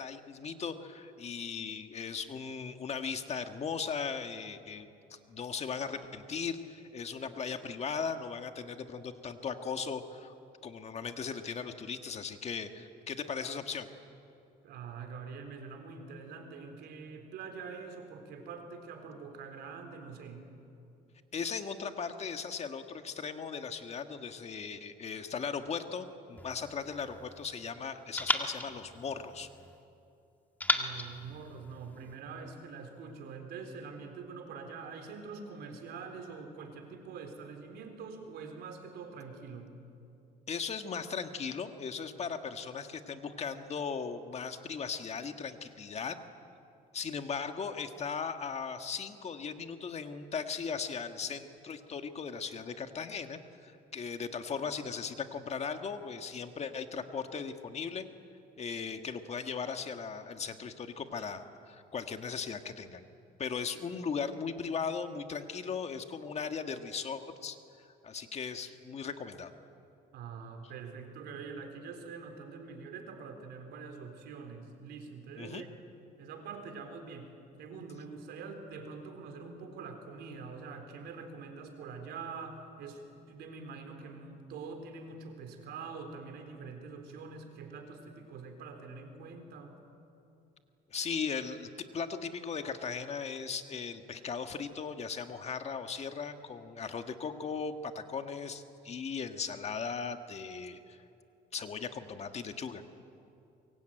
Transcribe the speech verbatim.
ahí mismito y es un, una vista hermosa, eh, eh, no se van a arrepentir, es una playa privada, no van a tener de pronto tanto acoso como normalmente se le tiene a los turistas, así que, ¿qué te parece esa opción? Ah, Gabriel, me suena muy interesante. ¿En qué playa es o por qué parte queda por Boca Grande? No sé. Esa en otra parte es hacia el otro extremo de la ciudad donde se, eh, está el aeropuerto, más atrás del aeropuerto se llama, esa zona se llama Los Morros. Los Morros, no, primera vez que la escucho. Entonces, ¿el ambiente es bueno por allá? ¿Hay centros comerciales o cualquier tipo de establecimientos o es más que todo tranquilo? Eso es más tranquilo, eso es para personas que estén buscando más privacidad y tranquilidad. Sin embargo, está a cinco o diez minutos en un taxi hacia el centro histórico de la ciudad de Cartagena, que de tal forma si necesitan comprar algo, pues siempre hay transporte disponible eh, que lo puedan llevar hacia la- el centro histórico para cualquier necesidad que tengan. Pero es un lugar muy privado, muy tranquilo, es como un área de resorts, así que es muy recomendado. Ah, perfecto, Gabriel. Aquí ya estoy anotando en mi libreta para tener varias opciones. Listo, entonces Ujú. ese- esa parte ya vamos bien. Segundo, me gustaría de pronto conocer un poco la comida, o sea, ¿qué me recomiendas por allá? Es, de- me imagino que todo tiene mucho pescado, también hay diferentes opciones. ¿Qué platos típicos hay para tener en cuenta? Sí, el t- plato típico de Cartagena es el pescado frito, ya sea mojarra o sierra, con arroz de coco, patacones y ensalada de cebolla con tomate y lechuga.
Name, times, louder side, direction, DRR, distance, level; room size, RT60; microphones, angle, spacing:
voice 1, 0.0-10.3 10.6-13.9 21.3-29.5 40.5-46.2 46.9-58.1 58.6-63.0 63.4-67.6 68.0-69.5 75.4-75.6 90.9-101.0 101.5-102.8, left 6 dB, 40° left, 7 dB, 1.7 m, -38 dB
voice 2, 14.6-20.5 30.7-39.7 70.1-75.8 76.2-77.3 77.6-83.0 83.3-89.7, right 5 dB, 75° right, 5 dB, 4.0 m, -45 dB
sound 1, 26.4-27.6 28.2-29.8 30.6-32.2, left 1 dB, 10° left, 1.9 m, -36 dB
25.5 x 22.5 x 9.1 m, 2.7 s
cardioid pair, 110°, 17 cm